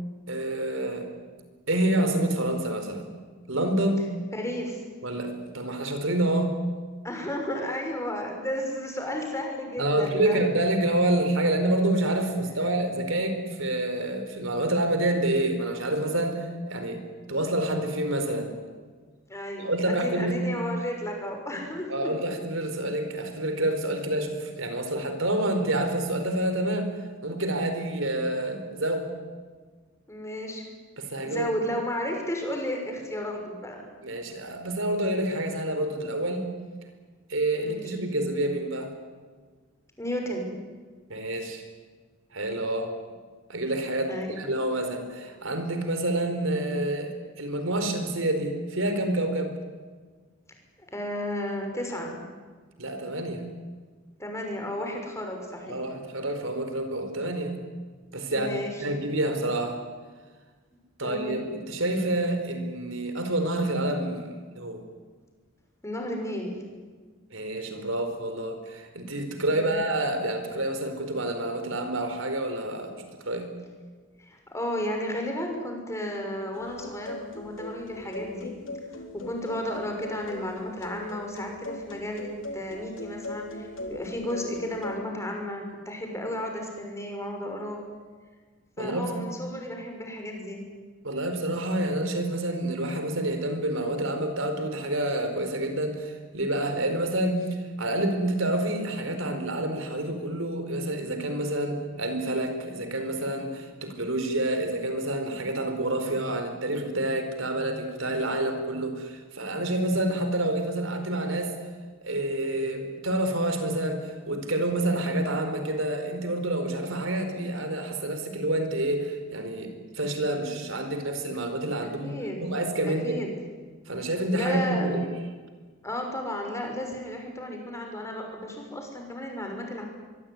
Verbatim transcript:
آه، ايه هي عاصمة فرنسا مثلا؟ لندن باريس. ولا؟ طب ما احنا شاطرين اهو. ايوه، ده س- سؤال سهل انا قلت جدا لك ده. ابدا لك اللي هو الحاجه، لان برضو مش عارف مستوى ذكائك في في المعلومات العامه دي قد ايه، ما انا مش عارف مثلا يعني تواصل لحد فين مثلا. ايوه، قلت ابقى اديني اختبر. اديني وريت لك اهو. اه قلت اختبر سؤالك، اختبر كده بسؤال كده اشوف يعني واصل لحد، طالما انت عارفه السؤال ده فانا تمام. ممكن عادي آه، زود. ماشي. بس هجاوب. زود، لو ما عرفتش قول لي اختيارات بقى. ماشي آه، بس انا برضه هجيب لك حاجه سهله برضه في الاول. إيه اللي اكتشف الجاذبيه مين بقى؟ نيوتن. ماشي. حلو اهو. هجيب لك حاجات ايوه. سهله اهو مثلا. عندك مثلا آه، المجموعه الشمسيه دي فيها كام كوكب؟ آه، تسعة. لا تمانية. تمانية، اه واحد خرج اه صحيح. واحد خرج فهو ممكن نقول تمانية. بس يعني ماشي. هنجيبيها بصراحة. طيب مم. انت شايفة ان اطول نهر في العالم هو؟ نهر النيل. ماشي برافو والله. انت بتقرأي بقى، مم. يعني بتقرأي مثلا كتب عن المعلومات العامة او حاجة ولا مش بتقرأي؟ اه يعني غالبا كنت آه، وانا صغيرة كنت مهتمة قوي بالحاجات دي، وكنت بقعد اقرا كده عن المعلومات العامة، وساعات كده في مجلة آه، ميكي مثلا بيبقى فيه جزء كده معلومات عامة، كنت احب قوي اقعد استناه واقعد اقراه. والله فاه بس، من صغري بحب الحاجات دي. والله بصراحة يعني أنا شايف مثلا إن الواحد مثلا يهتم بالمعلومات العامة بتاعته، دي حاجة كويسة جدا. ليه بقى؟ لأن مثلا على الأقل أنت تعرفي حاجات عن العالم اللي حواليك كله، مثلا إذا كان مثلا علم فلك، إذا كان مثلا تكنولوجيا، إذا كان مثلا حاجات عن الجغرافيا، عن التاريخ بتاعك بتاع بلدك بتاع العالم كله. فأنا شايف مثلا حتى لو جيت مثلا قعدت مع ناس إيه تعرفهاش مثلا وتكلموا مثلا حاجات عامة كده، انت برضو لو مش عارفة حاجة هتبقي قاعدة حاسة نفسك اللي هو انت ايه يعني فاشله، مش عندك نفس المعلومات اللي عندهم، اكيد. هم اذكى منك. اكيد. فانا شايف ان دي حاجه لا. مهمه جدا. اه طبعا، لا لازم الواحد طبعا يكون عنده، انا ب- بشوف اصلا كمان المعلومات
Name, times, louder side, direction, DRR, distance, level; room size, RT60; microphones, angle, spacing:
voice 1, 0.3-1.1 1.7-3.1 3.5-4.1 5.0-6.6 9.8-17.0 17.3-18.5 19.6-20.4 21.9-26.9 27.2-29.1 31.0-31.5 34.0-36.5 37.3-38.9 41.1-41.6 42.3-42.9 43.5-49.5 52.8-53.4 55.6-57.6 58.1-59.8 61.0-64.8 67.3-73.5 88.8-89.1 91.0-111.6 112.0-123.2 123.9-125.1, right 1 dB, 70° right, 7 dB, 4.7 m, -28 dB
voice 2, 4.3-4.8 7.0-10.4 19.3-22.1 30.1-30.7 31.2-33.9 37.6-37.9 40.0-40.6 44.1-44.4 50.9-52.2 54.2-55.9 58.3-59.0 61.0-61.5 65.8-66.6 69.5-69.7 74.2-78.5 79.1-87.8 88.8-90.7 121.8-122.4 122.9-123.3 124.0-125.0 125.8-129.9, left 1 dB, 15° left, 2 dB, 6.3 m, -33 dB
sound 1, 76.5-85.0, left 2 dB, 70° left, 3.8 m, -40 dB
24.5 x 23.0 x 9.8 m, 1.4 s
head